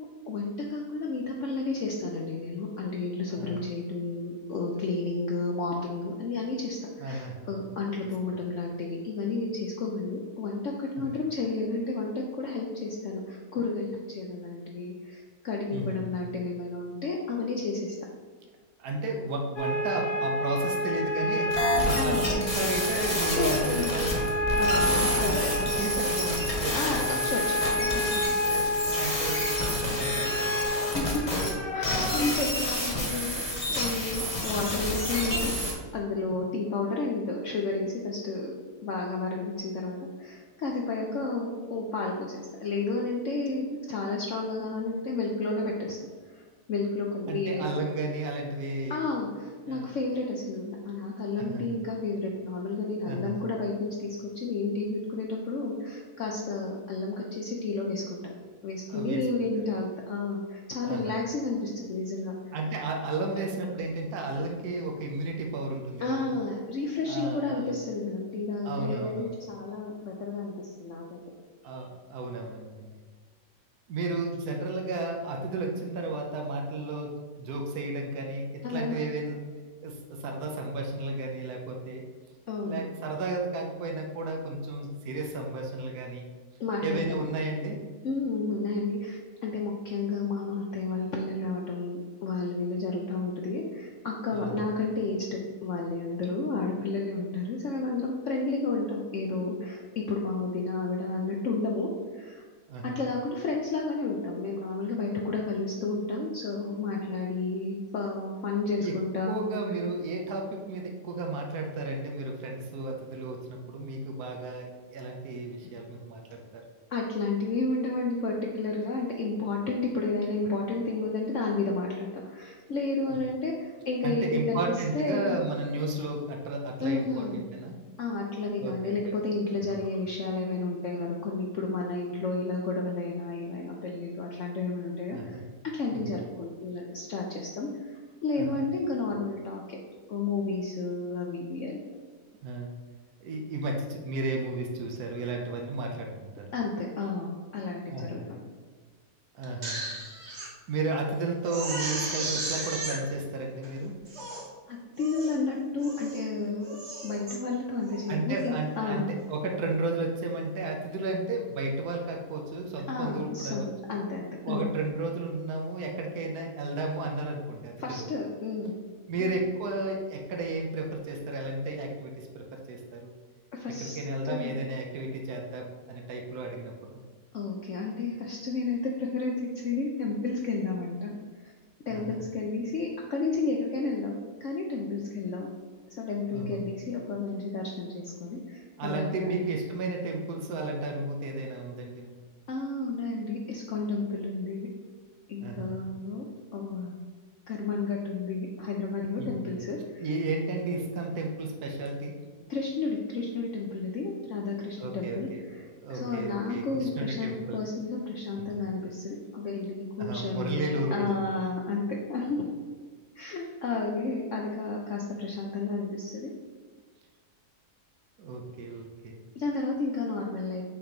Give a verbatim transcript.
వంట కాకుండా మిగతా పనులన్నీ చేస్తానండి నేను. అంటే ఇల్లు శుభ్రం హ్మ్. చేయటం, ఆహ్, క్లీనింగ్, మాపింగ్ అన్నీ అన్నీ చేస్తా. ఆహా! ఆహ్, అంట్లు తోమటం లాంటివి ఇవన్నీ నేను చేసుకోగలను. వంట ఒక్కటి హ్మ్. మాత్రం చేయలేను. అంటే వంటకు కూడా హెల్ప్ చేస్తాను. కూరగాయలు కట్ చేయడం లాంటివి, హుహు. కడిగివ్వడం లాంటివేమైనా ఉంటే అవన్నీ చేసేస్తా. అంటే వ వంట ఆ ప్రాసెస్ తెలీదు గానీ, ఆ ఆ! కటింగ్‌కైతే మీరు చేస్తానండి. ఆ! ఇప్పుడు చేసేస్తా ఉంటారు. ఆ! వచ్చు. వచ్చు. అంటే అంటే టీ పెట్టుకోవడానికి ఓన్లీ వాటరేసి అందులో టీ పౌడర్ అండ్ షుగరేసి ఫస్ట్ బాగా మరిగించిన తర్వాత కాసేపయ్యాక ఓ పాలు పోసేస్తా. లేదు అనంటే చాలా స్ట్రాంగ్‌గా కావాలంటే మిల్క్‌లోనే పెట్టేస్తా. మిల్క్‌లో కొన్ని అంటే అల్లం గాని అలాంటివి ఆ! నాకు ఆహ్, ఫేవరెట్ అసలు. నాకు అల్లం ఆహా! టీ ఇంకా ఫేవరెట్. నార్మల్‌గా నేను ఆహా! అల్లం కూడా బయట నుంచి తీసుకొచ్చి నేను టీ పెట్టుకునేటప్పుడు కాస్త అల్లం కట్ చేసి టీలో వేసుకుంటా. ఆ! వేసుకొని ఈవినింగ్ వేసుకుంటారు. తాగుతా. ఆ! చాలా ఆహా! రిలాక్సింగ్ అనిపిస్తది నిజంగా. అంటే అ అల్లం వేసినప్పుడేంటంటే, ఆ అల్లంకి ఒక ఇమ్యూనిటీ పవర్ ఉంటుంది ఆ! గదా! రిఫ్రెషింగ్ కూడా ఆహ్, అనిపిస్తది మనం టీ తాగుతుంటే అవునవును. చాలా బెటర్‌గా అనిపిస్తుంది నాకైతే. అవ్ అవునవునండి. మీరు జనరల్‌గా అతిథులొచ్చిన తర్వాత మాటల్లో జోక్స్ ఎయడం కానీ, ఆ! ఇట్లాంటివేవైనా స్ సరదా సంభాషణలు గాని, లేపోతే లే అవును. సరదాగా కాకపోయినా కూడా కొంచెం సీరియస్ సంభాషణలు గాని, ఏవైనా మాట్లాడతాను. ఉన్నాయండి? హ్మ్. ఉన్నాయండి. అంటే ముఖ్యంగా మా అత్తయ్య వాళ్ళ పిల్లలు రావటం, వాళ్ళు వీళ్ళు జరుగుతా ఉంటది. అక్క వ ఆహా! నాకంటే ఏజ్డ్ వాళ్ళే అందరూ ఆడపిల్లలే ఉంటారు. సో, మేమందరం ఫ్రెండ్లీగా ఉంటాం. ఏదో ఇప్పుడు మా వదిన, ఆవిడ అన్నట్టు ఉండము. ఆహా! అట్లా గాకుండా ఫ్రెండ్స్ లాగానే ఉంటాం. మేము నార్మల్‌గా బయట కూడా కలుస్తూ ఉంటాం. సో, మాట్లాడి ఫ ఫన్ చేసుకుంటా ఎక్కువగా మీరు ఏ టాపిక్ మీద ఎక్కువగా మాట్లాడతారండి? మీరు ఫ్రెండ్సు, అతిథులు వచ్చినప్పుడు మీకు బాగా ఎలాంటి విషయాల మీద మాట్లాడతారు? అట్లాంటివి ఏమి ఉండవండి పర్టిక్యులర్‌గా. అంటే ఇంపార్టెంట్ ఇప్పుడు ఏదైనా ఇంపార్టెంట్ థింగ్ ఉందంటే దాని మీద మాట్లాడతాం. లేదు హ్మ్. అనంటే ఇంకా అంటే ఏమిటనిపిస్తే ఇంపార్టెంట్‌గా మన న్యూస్‌లో అట్రా అట్లా హ్మ్. హ్మ్. ఇంపార్టెంటేనా? ఆ! అట్లనే ఓకే. గాని ఓకే. లేకపోతే ఇంట్లో జరిగే విషయాలేమైనా ఉంటాయి గదా! కొన్ని ఇప్పుడు మన ఇంట్లో ఇలా గొడవలైనా, ఏవైనా పెళ్ళిళ్ళు అట్లాంటివేమైనా ఉంటాయా? ఆహా! అట్లాంటివి ఆహా! జరుపుకుం స్టార్ట్ చేస్తాం. లేదు ఆహా! అంటే ఇంకా నార్మల్ టాకే. మూవీస్ అవి ఇవి అని. ఆ! ఈ ఈ మధ్య చు మీరే మూవీస్ చూసారు? ఇలాంటివన్నీ మాట్లాడుకుంటారు. అంతే. ఆ! అలాంటివి ఆహా! జరుగుతాం. ఆహా! మీరు అతిథులతో మూవీస్‌కెళ్ళడం ఇట్లా కూడా ప్లాన్ చేస్తారండి మీరు? అతిథులన్నట్టు అంటే బయట వాళ్ళతో అంత చేయము. అంటే లైక్ అన్ ఆ! అంటే ఒకటి, రెండు రోజులొచ్చామంటే అతిథులంటే బయట వాళ్ళు కాకపోవచ్చు. సొంత ఆ! బంధువులు కూడా సొంత అంతే. అంతే. హ్మ్. ఒకటి, రెండు రోజులున్నాము, ఎక్కడికైనా ఎళ్దాము అన్నారనుకోండి అతిథులు. ఫస్ట్ హ్మ్. మీరెక్కువ ఎక్కడ ఏం ప్రిఫర్ చేస్తారు? ఎలాంటి యాక్టివిటీస్ ప్రిఫర్ చేస్తారు? ఎక్కడికైనా ఫస్ట్ ఎళ్దాం, ఏదైనా యాక్టివిటీ చేద్దాం అనే టైప్‌లో అడిగినప్పుడు? ఓకే. అంటే ఫస్ట్ నేనైతే ప్రిఫరెన్స్ ఇచ్చేది టెంపుల్స్‌కెళ్దామంట. ఆహా! టెంపుల్స్‌కెళ్ళేసి అక్కడి నుంచి ఇంకెక్కడికైనా ఎళ్దాం. కానీ టెంపుల్స్‌కెళ్దాం. సో, ఓహో! టెంపుల్‌కెళ్ళేసి ఒక మంచి దర్శనం చేసుకొని తర్వాత అలాంటి మీకు ఇష్టమైన టెంపుల్స్ అలాంటి అనుభూతి ఏదైనా ఉందండి? ఆ! ఉన్నాయండి. ఇస్కాన్ టెంపుల్ ఉంది. ఇంకా ఆహా! ఆహ్, కర్మన్ ఘాట్ ఉంది. హైదరాబాద్‌లో హ్మ్. టెంపుల్స్. ఏ ఏంటండి ఇస్కాన్ టెంపుల్ స్పెషాలిటీ? కృష్ణుడి, కృష్ణుడి టెంపుల్ అది. Radhakrishna okay. Temple. Okay. So, okay. Okay. నాకు కృష్ణుడి ప్రశాంత్ టెంపుల్. పర్సనల్‌గా ప్రశాంతంగా అనిపిస్తది. వెళ్లి ఆహా! కూర్చొని మురళీలు ఆ! అంతే. అది అది కా కాస్త ప్రశాంతంగా అనిపిస్తది. ఓకే. ఓకే. దాని తర్వాత ఇంకా నార్మల్ లైఫ్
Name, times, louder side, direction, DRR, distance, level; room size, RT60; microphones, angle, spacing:
voice 1, 0.0-17.9 21.9-22.4 23.3-23.9 24.6-25.5 26.7-28.6 30.9-31.3 31.7-33.4 33.7-35.5 35.9-38.5 38.8-46.0 46.3-47.7 48.9-58.2 58.6-62.6 66.0-71.2 78.6-79.0 82.5-82.8 86.6-87.3 88.0-102.5 103.0-109.4 116.9-125.4 126.8-127.4 128.0-135.4 135.7-139.8 140.1-141.8 146.5-148.4 154.7-156.7 157.0-159.1 162.9-164.7 167.8-168.8 173.5-174.5 177.3-181.1 181.9-185.5 186.0-189.4 192.5-194.7 195.3-196.3 196.5-197.0 197.5-200.1 202.5-205.6 205.9-212.5 213.1-216.3 219.3-220.6, left 3 dB, 60° left, -1 dB, 0.9 m, -32 dB
voice 2, 7.0-7.7 11.0-11.1 15.7-16.3 18.8-21.5 21.8-24.5 24.9-27.4 28.4-30.7 36.2-36.4 47.3-49.0 49.7-49.9 51.4-51.8 53.0-53.5 58.9-59.2 60.8-61.1 62.5-66.4 67.1-67.7 68.6-69.3 71.6-72.9 73.9-79.4 79.8-82.0 82.6-86.2 86.8-87.8 94.3-94.7 102.7-102.9 108.8-108.9 109.3-116.6 123.1-123.2 124.0-127.8 128.6-129.2 129.7-129.9 135.1-135.5 135.9-136.1 138.4-138.5 142.4-142.7 143.2-146.5 147.9-148.2 149.3-149.9 150.4-153.9 158.1-163.7 164.4-168.1 169.1-173.1 173.8-177.0 181.9-182.2 186.3-186.7 188.8-192.1 195.4-195.7 199.2-199.6 200.0-202.1 204.8-205.6 205.8-207.6 208.4-208.5 210.0-211.3 218.2-219.2, right 2 dB, 75° right, 1 dB, 1.3 m, -33 dB
sound 1, 19.6-32.1, left 1 dB, 80° left, 1.9 m, -30 dB
sound 2, 21.5-31.5 31.8-35.7, left 1 dB, 25° left, 1.2 m, -30 dB
Crying sobbing, 149.4-150.5 150.9-151.0 151.4-153.0 153.6-153.7 154.1-154.5 155.0-155.4 155.8-156.2 156.6-157.4 157.8-158.1, right 2 dB, 45° right, 1.3 m, -35 dB
6.6 x 3.0 x 5.2 m, 1.5 s
omnidirectional pair, 1.7 m